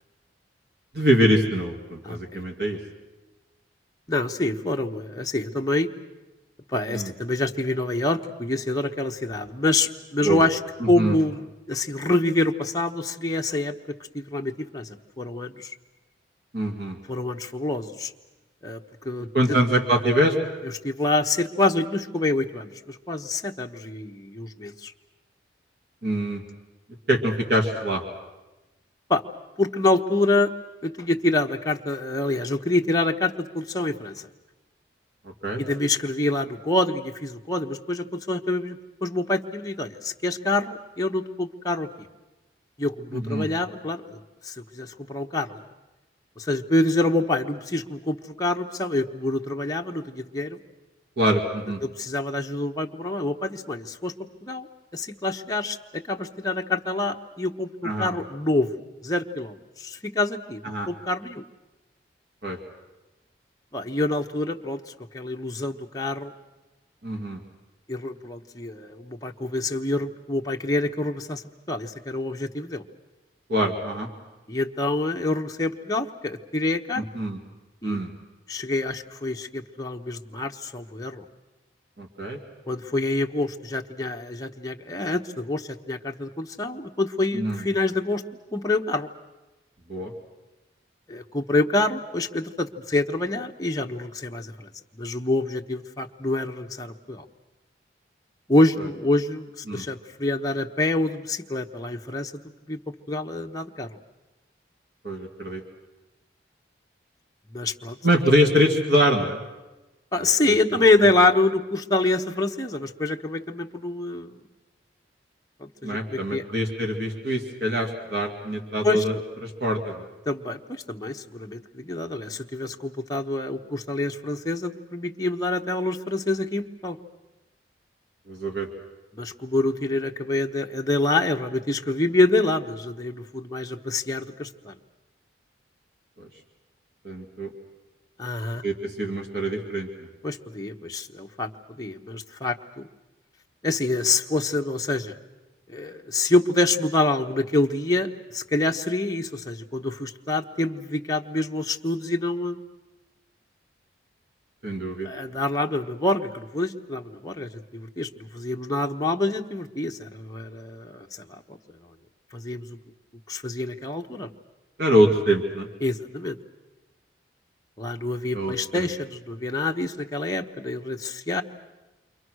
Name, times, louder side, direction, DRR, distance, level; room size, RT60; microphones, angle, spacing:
voice 1, 0.9-2.8 6.9-7.1 10.2-10.4 10.8-11.2 16.5-17.0 19.3-20.3 26.0-26.4 27.1-28.0 35.4-35.6 43.1-43.5 51.2-51.8 57.8-58.1 60.6-60.9 62.4-62.6 67.0-67.4 73.5-74.1 77.1-77.4 77.8-78.1 82.0-82.4 87.3-87.6 89.9-90.1 99.7-99.8 105.0-105.6 108.0-109.4 110.2-111.1 115.8-120.1 128.3-128.7 136.2-136.3 137.0-137.5 138.6-139.9 154.6-155.1 164.8-165.7 168.3-168.9, equal, 65° right, 2 dB, 2.3 m, -24 dB
voice 2, 2.0-2.4 4.1-5.9 6.7-10.6 10.9-13.7 14.1-15.7 17.1-18.1 18.6-19.3 20.8-24.9 29.1-29.2 29.6-30.5 30.8-34.3 35.6-42.1 42.8-45.6 46.4-50.6 51.8-54.1 54.4-58.7 59.0-61.4 63.7-64.8 65.1-66.3 67.9-72.8 74.5-77.0 77.8-78.0 78.5-81.2 82.7-88.2 88.5-89.1 91.1-97.2 98.5-102.4 102.7-102.8 103.1-104.0 107.5-108.0 110.1-114.4 115.6-116.4 118.8-119.0 120.3-127.0 129.1-134.7 138.2-138.6 140.2-141.5 141.8-142.9 143.6-145.1 145.7-152.6 155.0-161.6 162.3-162.8 163.3-164.3 165.8-166.4 167.8-171.4, left 2 dB, 20° left, 2 dB, 1.0 m, -26 dB
28.5 x 24.5 x 6.3 m, 1.1 s
head